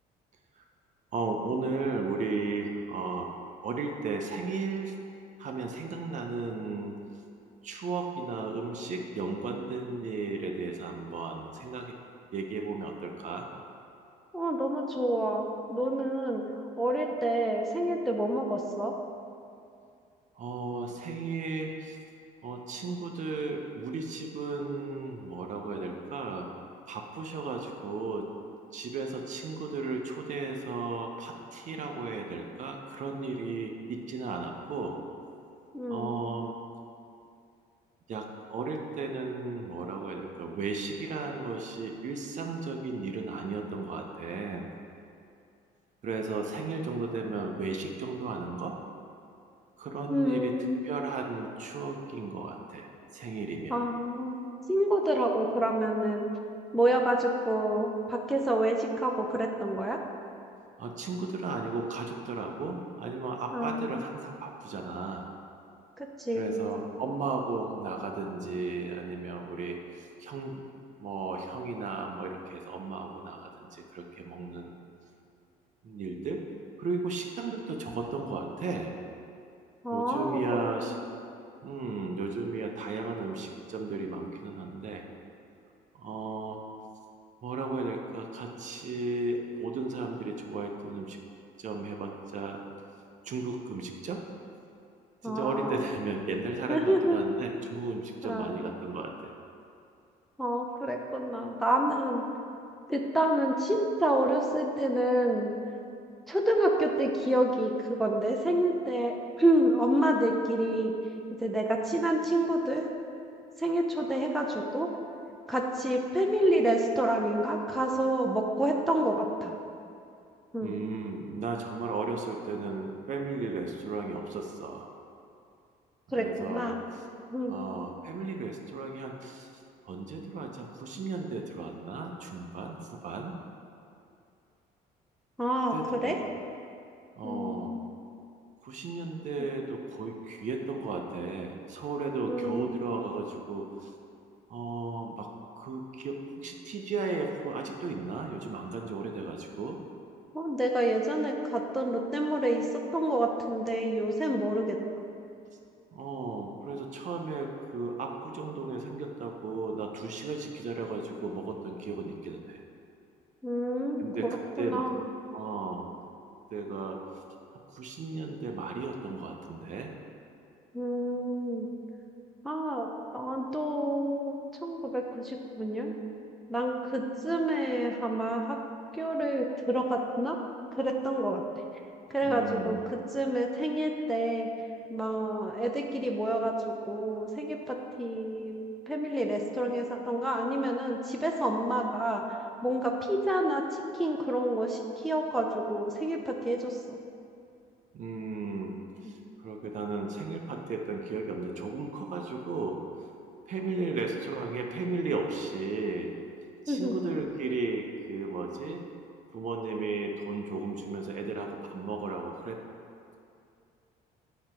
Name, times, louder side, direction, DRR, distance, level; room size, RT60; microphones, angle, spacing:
voice 1, 1.1-3.3 3.6-5.0 5.4-7.0 7.6-11.9 12.3-13.5 20.4-22.0 22.4-26.5 26.9-28.3 28.7-35.0 35.9-36.5 38.1-44.7 46.0-48.8 49.8-50.6 50.8-53.8 60.8-65.3 66.3-70.6 71.0-74.7 75.8-76.4 76.8-78.9 79.9-81.0 81.6-85.0 85.9-86.6 87.4-91.2 91.6-92.6 93.2-94.2 95.2-99.3 120.6-124.9 126.1-126.6 126.9-127.0 127.5-129.5 129.8-133.3 135.7-136.1 137.2-137.8 138.6-143.9 144.5-145.3 145.6-149.8 155.9-162.6 164.0-164.9 165.3-165.9 166.5-167.0 167.5-169.9 182.2-182.8 197.9-198.8 199.0-202.8 203.5-206.2 206.7-208.8 209.3-212.6, right 3 dB, 45° right, 3 dB, 0.6 m, -35 dB
voice 2, 14.3-18.9 35.7-36.2 50.1-50.8 53.7-56.3 56.7-60.0 63.5-64.1 66.0-66.6 79.8-81.0 95.2-95.8 96.7-97.2 98.2-98.5 100.4-102.2 102.9-105.5 106.3-110.9 111.4-112.9 113.6-114.9 115.5-119.5 120.5-120.8 126.1-126.8 127.3-127.6 135.4-136.2 137.2-137.9 142.3-142.8 150.3-152.7 152.9-154.8 163.4-164.3 164.6-165.0 170.7-171.7 172.4-174.4 174.6-175.9 176.5-178.6 178.9-180.4 180.8-181.4 182.1-184.5 184.9-188.6 188.9-197.0 199.0-199.1 206.7-206.9, right 1 dB, ahead, 0 dB, 0.4 m, -29 dB
8.1 x 2.9 x 4.4 m, 2.5 s
cardioid pair, 110°, 17 cm